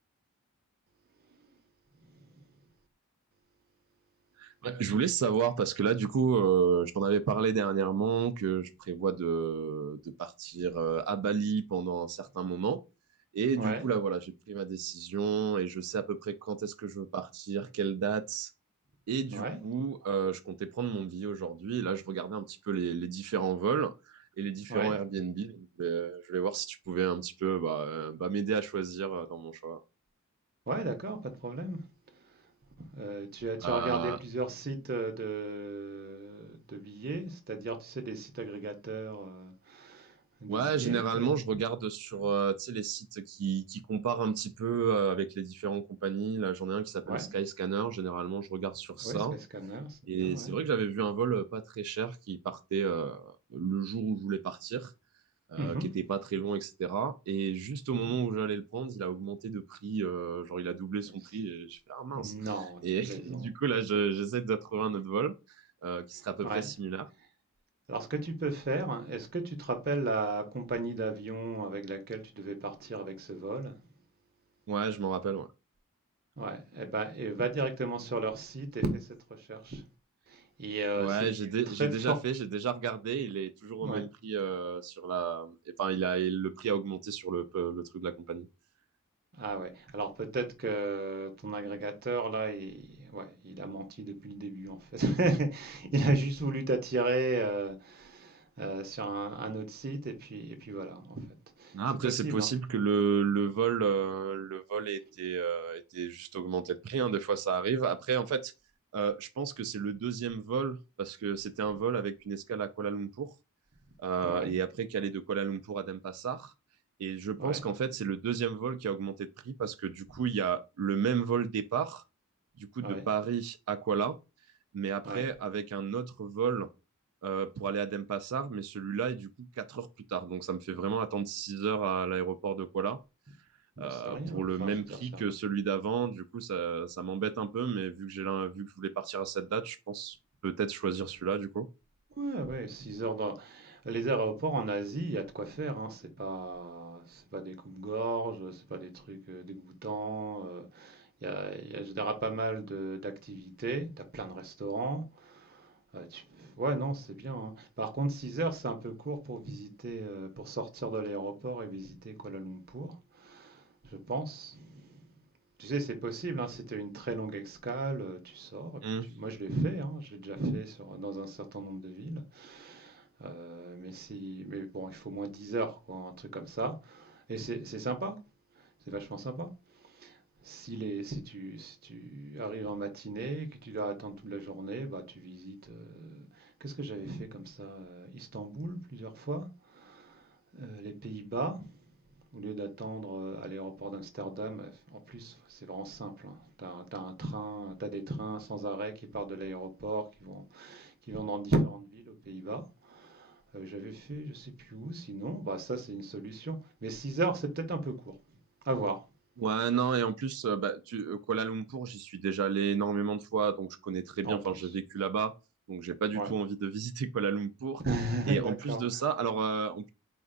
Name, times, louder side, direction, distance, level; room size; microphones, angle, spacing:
voice 1, 4.4-12.8 13.3-18.5 19.1-29.8 33.6-34.2 40.5-49.4 50.1-54.9 55.5-62.5 62.8-65.3 65.8-67.1 74.7-75.5 80.9-88.5 101.7-108.5 108.9-113.3 114.0-116.5 117.0-122.0 122.6-124.2 124.7-126.7 127.2-133.0 133.8-140.2 140.4-141.7 168.8-169.1 209.4-215.3 215.7-217.8 218.3-219.9, right 7 dB, 90° right, 0.4 m, -32 dB
voice 2, 30.7-31.9 32.9-40.1 40.4-41.4 47.1-47.3 49.0-50.5 55.6-55.9 57.9-58.0 61.0-61.1 62.1-62.8 63.1-63.5 66.4-66.7 67.9-73.8 76.4-79.8 80.3-81.3 81.8-82.2 83.8-84.0 89.4-101.8 102.0-102.5 114.2-114.6 117.4-117.6 122.8-123.0 125.0-125.2 133.8-135.3 142.2-165.1 165.6-168.8 169.1-178.2 178.6-179.5 180.0-190.2 190.5-191.7 192.3-208.1 208.7-209.0 214.2-214.4 216.1-216.3 217.8-218.8, right 2 dB, 45° right, 0.7 m, -36 dB
4.3 x 2.4 x 3.7 m
head